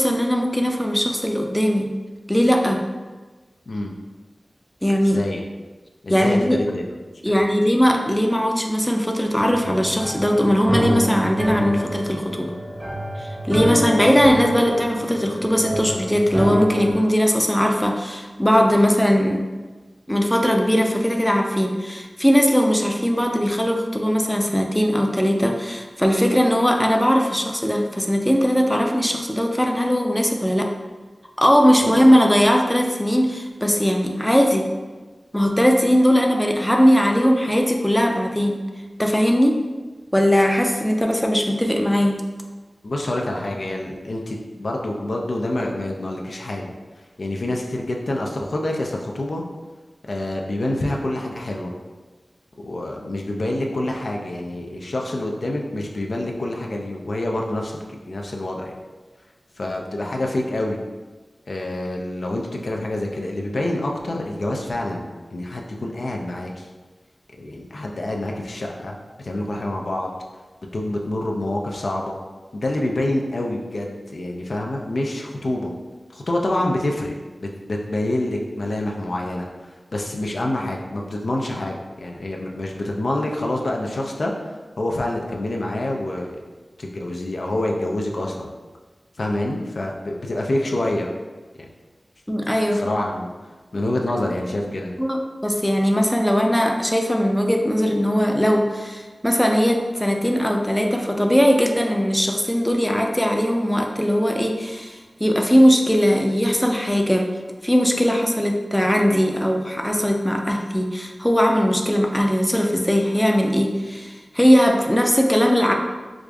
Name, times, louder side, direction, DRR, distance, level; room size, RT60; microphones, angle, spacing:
voice 1, 0.0-1.9 2.3-2.8 4.8-5.2 6.1-6.6 7.2-12.5 13.2-19.5 20.1-30.7 31.4-34.7 35.3-38.6 39.0-39.6 40.1-42.2 92.3-93.0 95.0-107.3 107.6-115.7, equal, 10° left, 2 dB, 0.4 m, -19 dB
voice 2, 5.0-5.4 6.0-6.9 7.3-7.4 31.8-32.1 42.8-46.7 47.2-49.4 50.1-51.7 52.6-58.8 59.6-60.8 61.5-66.7 67.4-69.0 69.2-70.1 70.7-72.1 72.5-75.7 76.1-77.1 77.4-84.3 84.8-86.4 86.8-88.5 89.2-91.1 92.8-93.3 93.7-94.9, left 1 dB, 70° left, 0 dB, 0.4 m, -27 dB
sound 1, 9.5-16.9, equal, 85° right, 1.3 m, -27 dB
4.7 x 2.5 x 2.3 m, 1.3 s
cardioid pair, 45°, 0 cm